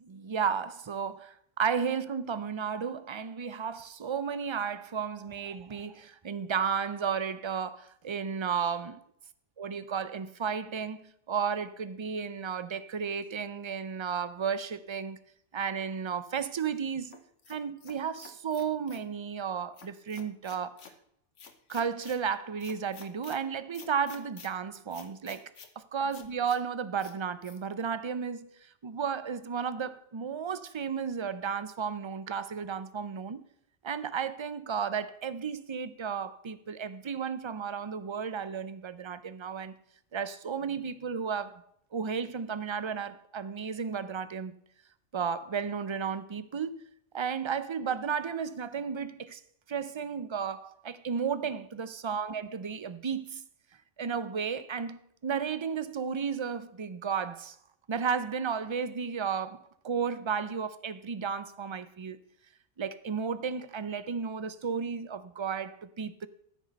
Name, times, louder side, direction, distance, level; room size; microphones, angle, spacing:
voice 1, 0.0-9.0 9.6-15.2 15.5-17.2 17.5-20.7 21.7-25.5 25.9-28.5 28.8-33.4 33.8-39.7 40.1-41.6 41.9-44.5 45.1-46.8 47.1-49.4 49.7-53.4 54.0-57.6 57.9-62.2 62.8-66.3, right 6 dB, 40° right, 0.4 m, -33 dB
sound 1, 17.1-19.1 19.7-21.0 21.4-22.2 22.6-23.4 23.7-24.5 24.9-25.7 26.1-26.6 27.0-27.1 27.4-27.6, left 6 dB, 85° left, 1.4 m, -50 dB
13.5 x 6.4 x 5.2 m
omnidirectional pair, 1.2 m